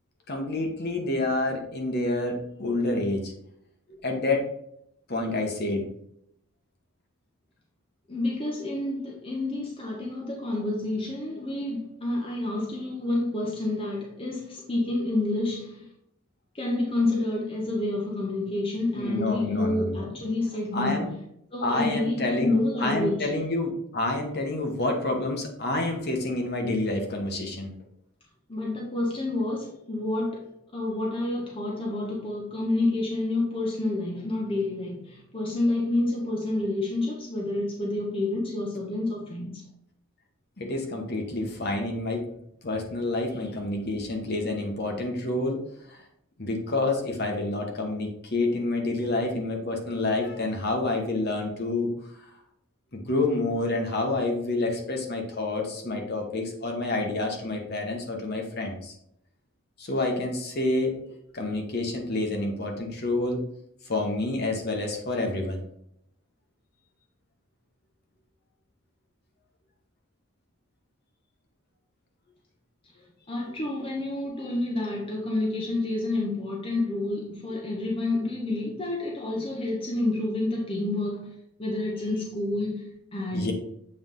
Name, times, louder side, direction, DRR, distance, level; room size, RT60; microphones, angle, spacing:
voice 1, 0.3-3.3 3.9-4.5 5.1-5.9 18.9-20.1 20.7-21.1 21.6-22.5 22.8-27.7 40.6-42.3 42.6-45.6 45.9-46.0 46.4-51.9 52.9-58.9 59.8-61.0 61.3-63.4 63.9-65.6 83.3-83.5, left 2 dB, 50° left, 2 dB, 1.1 m, -28 dB
voice 2, 8.1-15.9 16.5-21.2 21.5-23.3 28.5-30.5 30.7-39.7 73.3-83.5, left 2 dB, 25° left, -2 dB, 0.9 m, -29 dB
7.4 x 3.4 x 3.8 m, 0.73 s
head